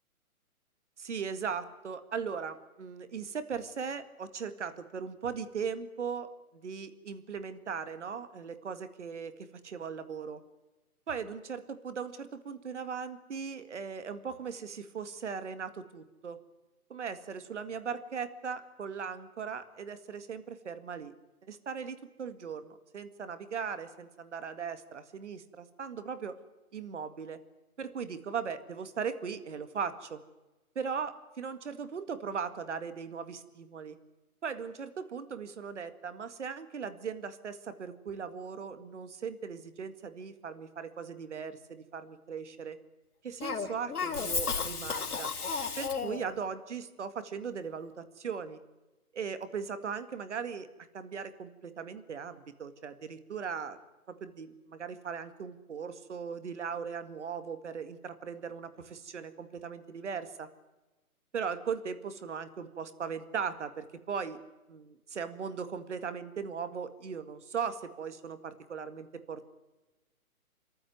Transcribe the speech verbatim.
Sì, esatto. Allora, mhmm, in sé per sé ho cercato per un po' di tempo di implementare, no, le cose che che facevo al lavoro. Poi ad un certo pu da un certo punto in avanti, ehm, è un po' come se si fosse arenato tutto, come essere sulla mia barchetta con l'ancora ed essere sempre ferma lì e stare lì tutto il giorno, senza navigare, senza andare a destra, a sinistra, stando proprio immobile. Per cui dico: "Vabbè, devo stare qui e lo faccio." Però fino a un certo punto ho provato a dare dei nuovi stimoli. Poi ad un certo punto mi sono detta: "Ma se anche l'azienda stessa per cui lavoro non sente l'esigenza di farmi fare cose diverse, di farmi crescere, che senso ha che io rimanga?" Per cui ad oggi sto facendo delle valutazioni e ho pensato anche magari a cambiare completamente ambito, cioè addirittura proprio di magari fare anche un corso di laurea nuovo per intraprendere una professione completamente diversa. Però al contempo sono anche un po' spaventata perché poi, mhmm, se è un mondo completamente nuovo, io non so se poi sono particolarmente por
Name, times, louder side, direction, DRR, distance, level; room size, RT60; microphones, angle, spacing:
voice 1, 1.0-10.4 11.1-16.4 16.9-21.1 21.5-26.4 26.7-27.4 27.8-30.2 30.8-34.0 34.4-42.8 43.2-45.3 45.8-48.6 49.1-50.7 50.9-53.8 54.1-60.5 61.3-64.4 64.7-69.5, right 6 dB, 50° right, 11 dB, 2.0 m, -38 dB
Cough, 43.4-46.3, left 5 dB, 80° left, 3.8 m, -33 dB
25.5 x 14.5 x 9.5 m, 1.1 s
hypercardioid pair, 175°, 44 cm